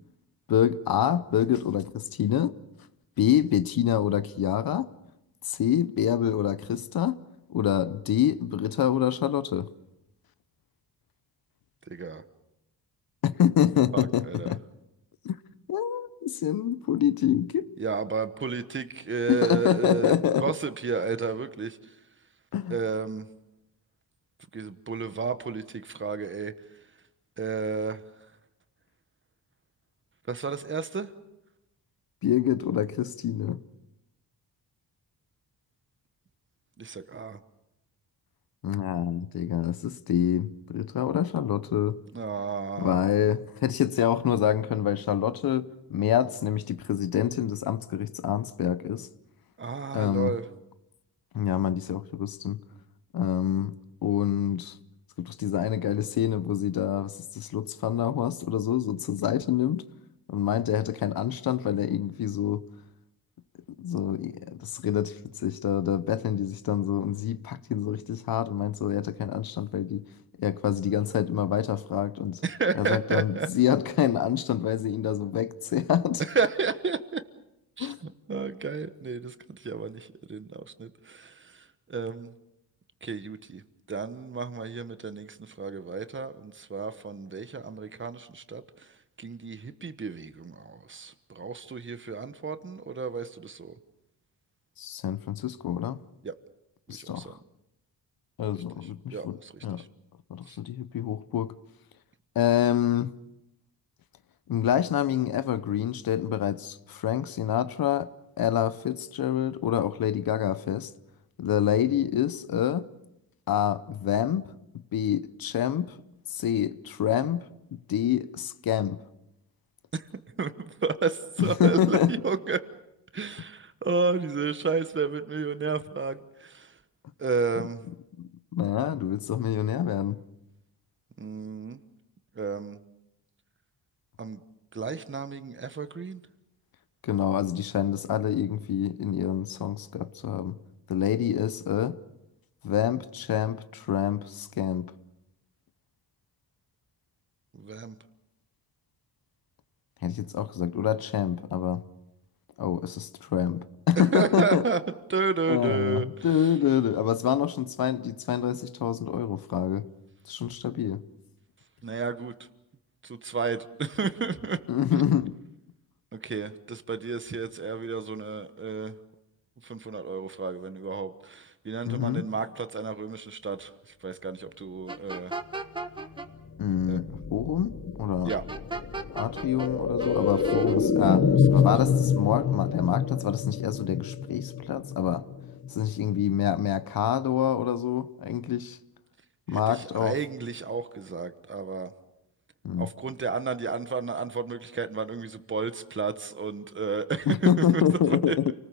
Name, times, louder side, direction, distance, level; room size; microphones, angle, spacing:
voice 1, 0.5-2.5 3.2-4.9 5.4-7.2 7.5-9.7 13.2-14.6 15.2-15.4 15.7-17.7 19.3-20.4 22.5-22.8 32.2-33.6 38.6-42.0 42.8-49.1 49.9-50.3 51.3-52.6 53.1-53.7 54.0-54.8 55.2-59.8 60.3-62.7 63.8-70.0 70.4-72.4 72.7-76.2 77.8-78.0 94.8-96.0 96.9-97.3 98.4-99.8 100.3-101.5 102.3-103.1 104.5-108.1 108.4-110.9 111.4-112.9 113.5-114.5 114.9-116.0 116.3-117.4 117.9-119.0 121.4-122.1 128.2-130.2 137.0-140.6 140.9-142.0 142.6-144.9 150.0-151.8 152.6-154.6 155.5-159.9 160.3-161.0 164.7-165.3 171.9-172.2 176.6-177.7 178.0-178.3 179.1-185.3 185.7-188.8 189.5-190.2 192.6-192.9 197.3-198.5, left 10 dB, 65° left, 0.9 m, -26 dB
voice 2, 11.9-12.2 13.9-14.6 17.8-22.0 22.7-23.3 24.5-26.5 27.4-28.0 30.3-31.1 36.8-37.4 42.1-43.0 49.6-50.4 72.4-73.5 76.2-77.2 77.8-82.3 83.0-83.6 83.9-93.7 96.2-96.3 96.9-97.4 98.8-99.9 100.5-100.6 119.9-120.1 120.4-122.6 123.1-126.8 127.2-127.8 131.2-131.8 132.3-132.8 134.2-134.4 134.7-136.2 147.5-148.0 154.1-154.8 155.1-156.5 161.8-162.3 163.0-164.6 164.9-165.0 166.1-169.0 169.6-175.3 176.9-177.0 178.2-178.4 180.3-181.4 189.5-191.9 192.8-197.8 198.1-198.4, right 4 dB, 30° right, 1.2 m, -32 dB
sound 1, 174.9-176.3 178.3-179.7 180.0-180.8, right 2 dB, 15° right, 1.4 m, -36 dB
sound 2, 176.5-186.3 186.6-186.7, left 7 dB, 40° left, 1.3 m, -27 dB
29.0 x 19.5 x 7.0 m
wide cardioid pair, 125°, 38 cm